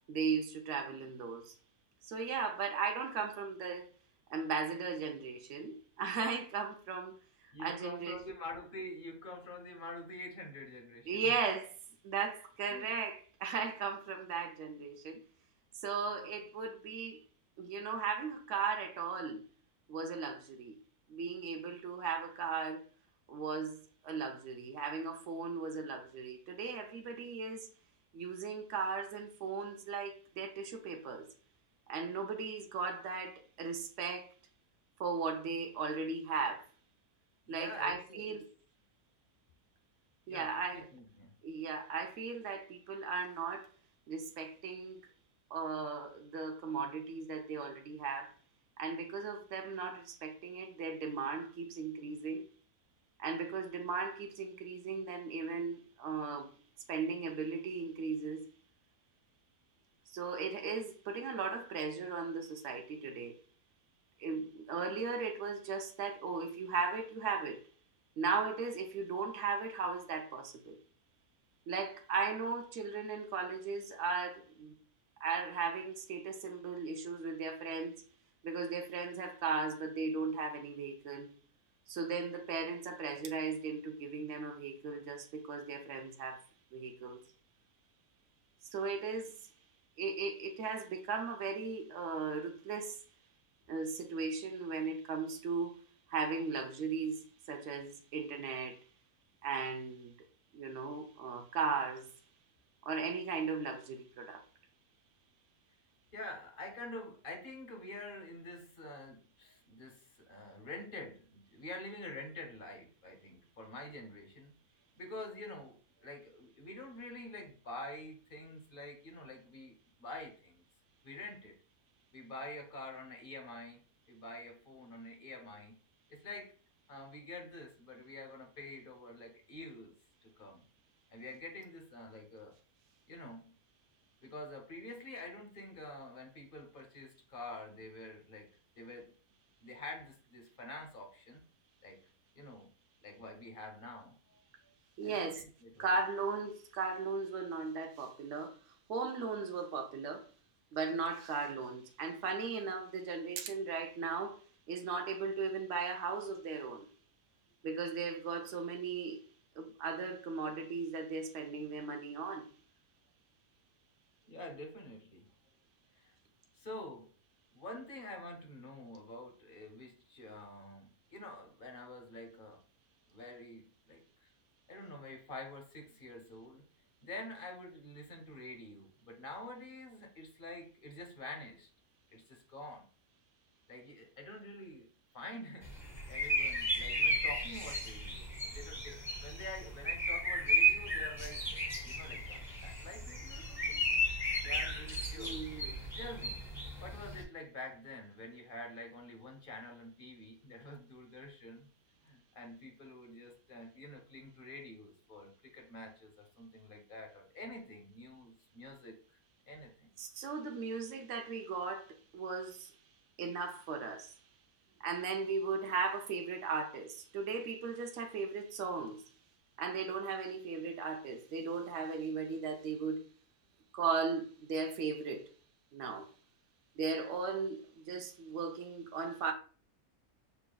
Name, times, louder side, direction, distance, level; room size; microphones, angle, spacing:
voice 1, 0.1-1.5 2.0-3.9 4.3-7.1 7.4-8.2 11.1-11.7 12.0-15.2 15.8-17.2 17.6-19.4 19.9-20.8 21.1-22.8 23.3-23.8 24.0-27.7 28.1-31.3 31.9-34.3 35.0-36.7 37.5-38.5 40.3-40.9 41.4-43.7 44.1-45.0 45.5-48.3 48.8-52.4 53.2-56.6 56.9-58.4 60.1-63.3 64.2-67.6 68.2-70.8 71.7-74.8 75.2-78.0 78.4-81.3 81.9-86.4 86.7-87.2 88.7-89.4 90.0-93.0 93.7-95.8 96.1-97.2 97.5-98.8 99.4-100.1 100.5-102.1 102.8-104.4 145.0-145.4 145.8-148.5 148.9-150.2 150.7-154.4 154.7-156.9 157.6-159.2 159.6-162.5 195.2-195.8 210.0-212.7 213.2-214.1 214.8-219.0 219.6-223.0 223.7-225.2 225.7-226.1 226.8-229.3, right 5 dB, 60° right, 0.9 m, -37 dB
voice 2, 7.5-11.3 12.7-12.9 16.2-16.3 37.4-38.4 40.3-41.4 106.1-114.5 115.0-120.6 121.0-121.6 122.1-123.8 124.1-125.8 126.1-126.5 126.9-130.0 130.2-130.7 131.1-132.6 133.1-133.6 134.2-139.1 139.6-141.4 141.8-142.0 142.4-142.7 143.0-144.4 145.0-145.9 164.3-165.3 166.0-166.1 166.5-167.1 167.5-172.6 173.1-174.3 174.7-176.6 177.0-181.7 182.1-182.9 183.7-184.9 185.1-193.9 194.4-195.4 196.0-196.4 196.8-201.7 202.0-209.0 209.5-209.9, left 1 dB, 45° left, 0.8 m, -47 dB
sound 1, 185.6-197.2, equal, ahead, 0.9 m, -34 dB
6.7 x 2.4 x 2.2 m
omnidirectional pair, 1.6 m